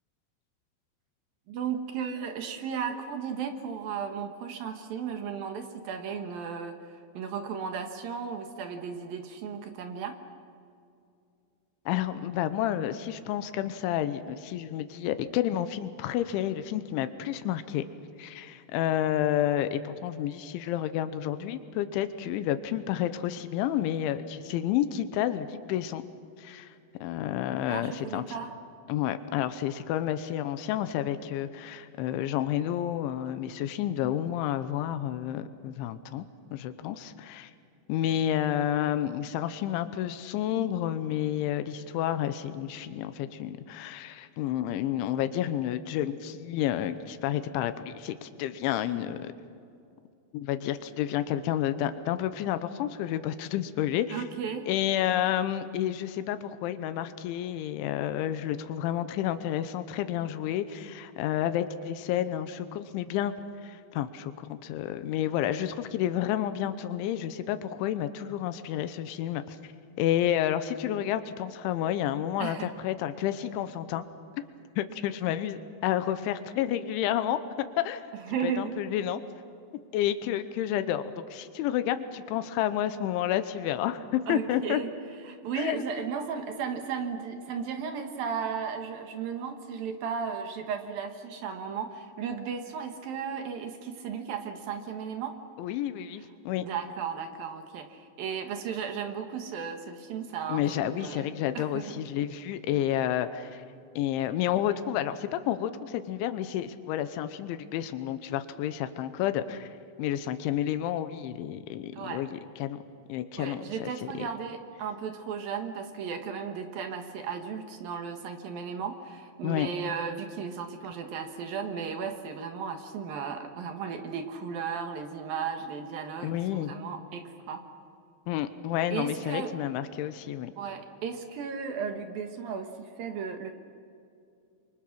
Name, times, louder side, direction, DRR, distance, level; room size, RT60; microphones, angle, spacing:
voice 1, 1.5-10.2 27.7-28.5 54.1-54.7 72.4-72.7 78.2-78.7 84.3-84.9 85.2-95.4 96.2-96.3 96.6-102.0 111.9-112.2 113.4-127.6 128.9-129.5 130.6-133.5, right 6 dB, 60° right, 6 dB, 2.8 m, -35 dB
voice 2, 11.9-17.8 18.2-26.1 26.4-26.7 27.0-28.2 28.9-37.5 37.9-49.3 50.3-54.2 54.7-63.3 63.6-69.6 70.0-74.1 74.4-74.5 74.8-77.4 77.8-78.0 78.4-79.2 79.9-84.8 85.6-85.8 95.6-96.7 100.5-103.6 104.0-109.7 110.0-112.8 113.1-114.1 119.4-119.7 126.2-126.7 128.3-130.5, left 11 dB, 90° left, 11 dB, 3.3 m, -30 dB
28.5 x 24.5 x 6.1 m, 2.5 s
omnidirectional pair, 5.3 m